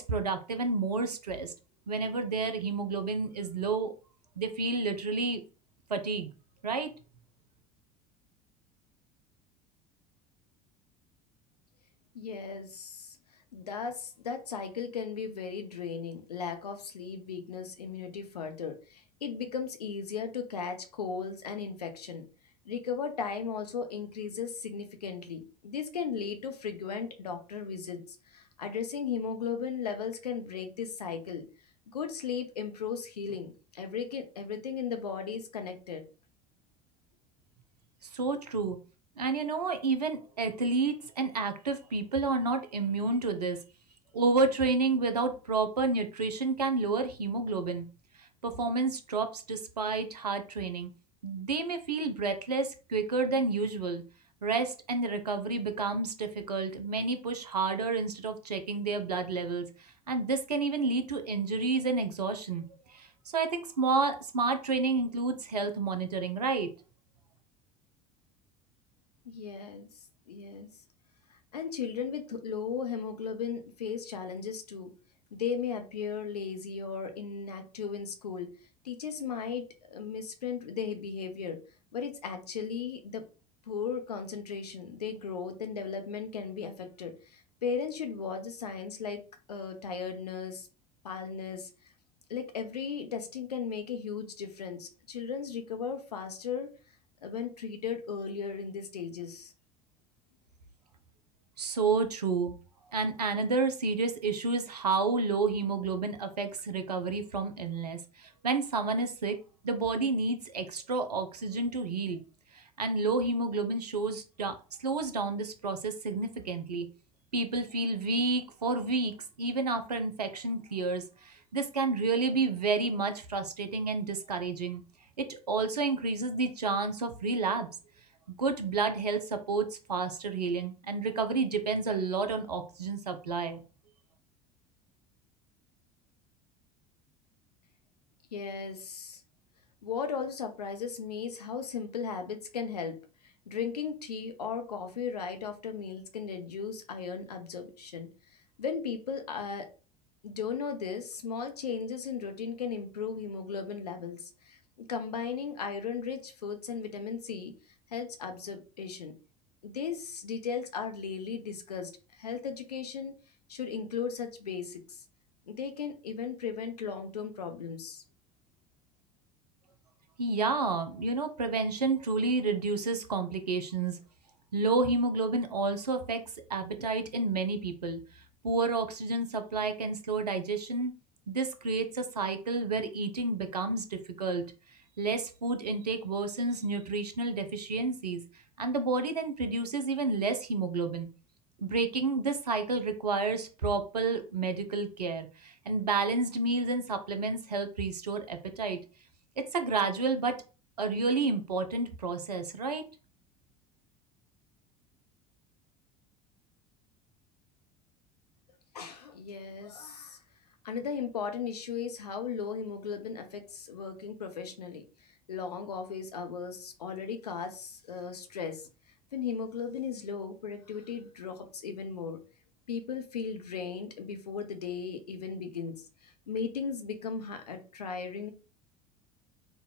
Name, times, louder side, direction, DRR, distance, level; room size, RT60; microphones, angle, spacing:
voice 1, 0.0-1.5 1.9-3.9 4.4-5.4 5.9-6.3 6.6-6.9 38.0-38.8 39.2-43.6 44.1-47.9 48.2-50.9 51.2-54.0 54.4-63.1 63.3-66.7 101.6-102.6 102.9-109.4 109.6-112.2 112.5-116.9 117.3-124.8 125.3-127.7 128.4-133.6 170.2-174.0 174.5-176.2 176.5-180.9 181.3-184.4 185.0-188.2 188.6-191.1 191.6-198.8 199.5-200.4 200.8-202.8, right 3 dB, 85° right, 8 dB, 0.5 m, -30 dB
voice 2, 12.1-13.2 13.5-22.2 22.6-31.4 31.9-36.0 69.3-69.9 70.3-70.7 71.5-74.9 75.3-78.6 78.8-81.6 81.9-83.2 83.7-89.2 89.5-90.7 91.0-91.7 92.3-96.7 97.2-99.5 138.3-139.2 139.8-143.0 143.2-149.7 150.2-157.5 157.9-159.1 159.6-163.1 163.5-165.0 165.5-168.0 208.7-210.2 210.6-218.7 219.1-222.2 222.7-225.8 226.0-228.3, left 6 dB, 80° left, 6 dB, 0.7 m, -36 dB
3.9 x 2.2 x 3.6 m, 0.34 s
figure-of-eight pair, 70°, 20 cm